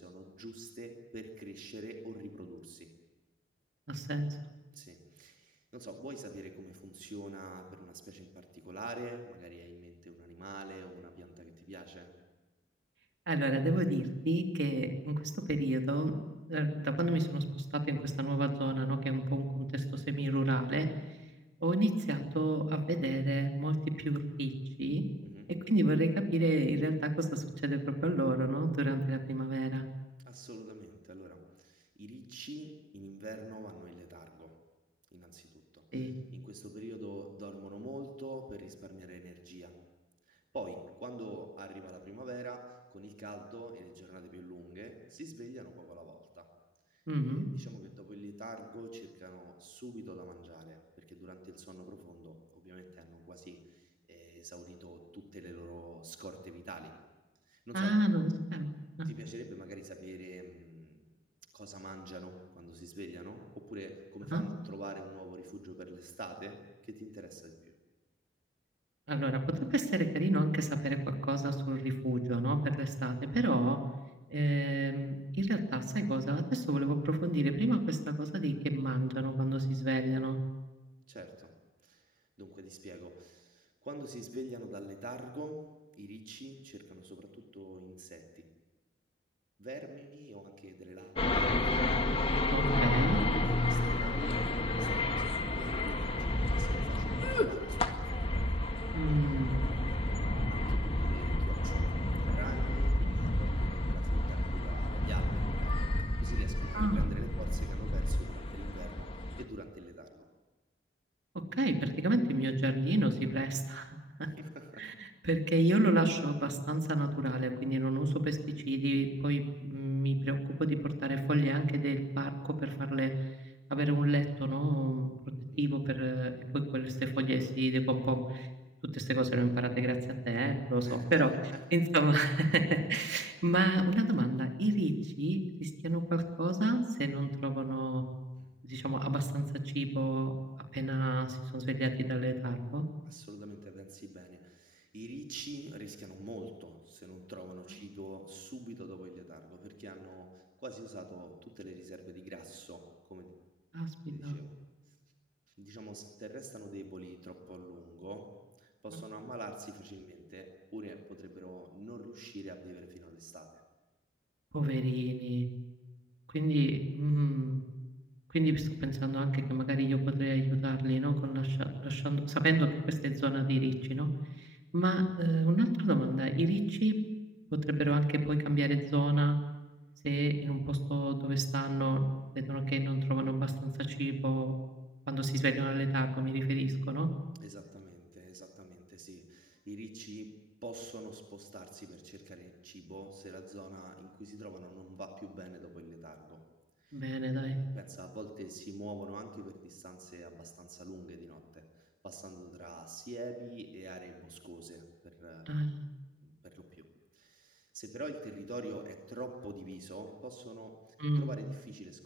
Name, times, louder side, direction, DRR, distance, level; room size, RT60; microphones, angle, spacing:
voice 1, 0.0-2.9 4.7-12.1 25.2-25.5 30.3-34.5 35.1-39.8 40.3-46.5 46.9-47.0 47.3-50.8 51.1-56.9 57.5-57.9 59.0-61.0 61.5-67.7 81.1-81.5 81.8-85.7 86.0-88.5 89.6-91.7 93.4-94.4 94.8-98.8 99.3-101.9 102.3-110.3 114.4-114.9 125.5-125.8 130.8-131.8 138.4-138.5 143.1-152.8 153.1-153.4 154.1-154.5 154.9-155.0 155.6-158.3 158.6-163.5 175.2-175.4 187.4-190.3 190.6-196.4 196.8-197.0 197.3-205.5 206.2-206.9 207.1-212.0, right 1 dB, 50° right, 3 dB, 2.3 m, -46 dB
voice 2, 3.9-4.3 13.3-16.1 16.5-20.9 21.6-24.5 24.8-25.0 25.5-29.8 35.9-36.1 47.1-47.4 57.7-58.7 59.0-59.1 64.3-64.4 69.1-73.8 74.3-80.4 92.5-93.2 98.9-99.7 106.7-107.1 111.5-114.3 114.8-114.9 115.2-118.4 118.7-123.1 123.7-125.1 125.6-128.5 128.9-130.0 130.3-131.3 131.7-138.0 138.6-139.4 139.7-140.3 140.7-142.8 153.7-153.9 154.2-154.4 158.9-159.0 164.5-165.4 166.3-167.6 168.3-174.1 174.4-174.5 174.7-176.9 177.5-179.4 180.0-182.0 182.3-184.5 185.1-187.1 196.9-197.5 205.5-205.8 211.0-211.3, right 1 dB, 85° right, 4 dB, 3.1 m, -30 dB
sound 1, 91.2-109.4, left 1 dB, 35° left, 1.9 m, -31 dB
23.0 x 20.0 x 9.6 m, 1.1 s
head